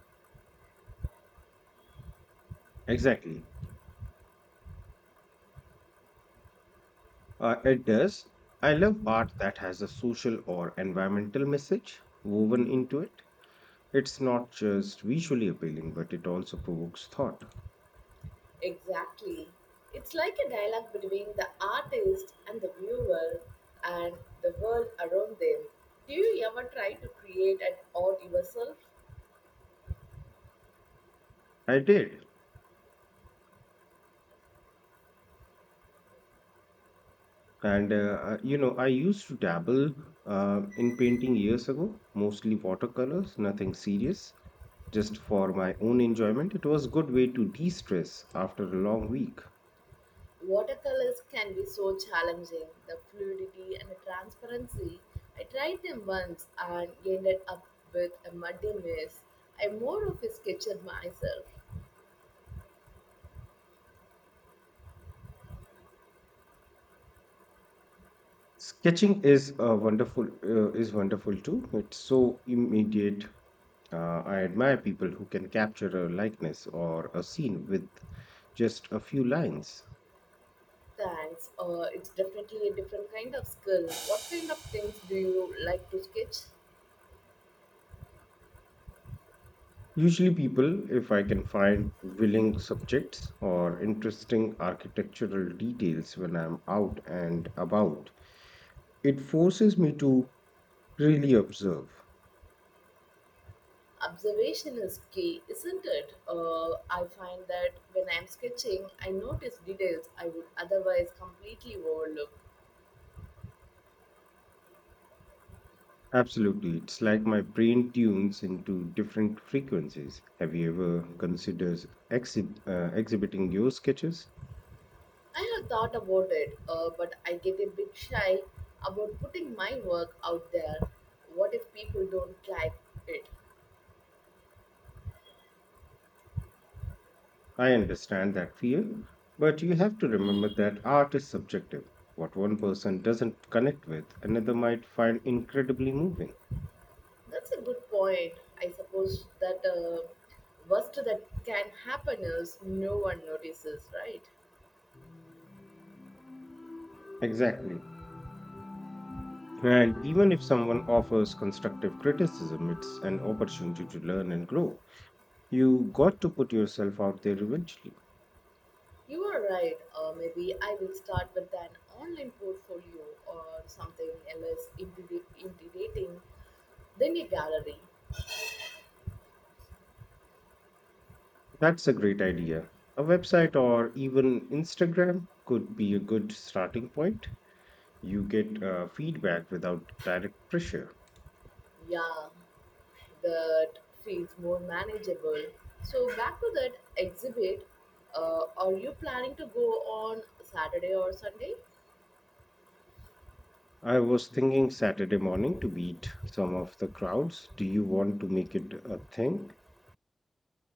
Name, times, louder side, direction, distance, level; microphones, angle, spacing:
voice 1, 2.9-3.4 7.4-8.2 8.6-13.1 13.9-17.4 31.7-32.2 37.6-44.3 44.9-49.5 68.6-73.3 73.9-77.9 78.1-79.8 90.0-98.7 99.0-100.3 101.0-102.0 116.1-124.3 137.6-139.0 139.4-141.8 142.2-146.3 157.2-157.8 159.6-165.1 165.5-167.8 181.6-182.7 183.0-187.2 188.0-190.9 203.8-209.5, left 1 dB, 15° left, 0.5 m, -29 dB
voice 2, 18.6-19.5 19.9-23.4 23.8-25.7 26.1-27.0 27.3-28.7 40.8-41.2 50.4-55.0 55.5-57.6 57.9-59.1 59.6-61.4 81.0-86.4 91.3-91.4 91.8-91.9 92.5-92.9 104.0-112.3 125.3-128.5 128.8-130.9 131.3-132.7 133.1-133.2 140.2-140.5 144.3-144.4 146.5-146.7 147.3-150.1 150.7-154.2 169.1-171.7 171.9-176.2 177.0-177.8 178.1-178.8 190.0-190.1 191.8-192.3 193.2-193.7 194.1-195.5 195.8-197.6 198.1-200.2 200.5-201.6, equal, 10° right, 3.7 m, -34 dB
sound 1, 83.9-86.2, right 3 dB, 45° right, 4.5 m, -47 dB
sound 2, 154.9-163.9, left 2 dB, 35° left, 7.8 m, -45 dB
wide cardioid pair, 80°, 0 cm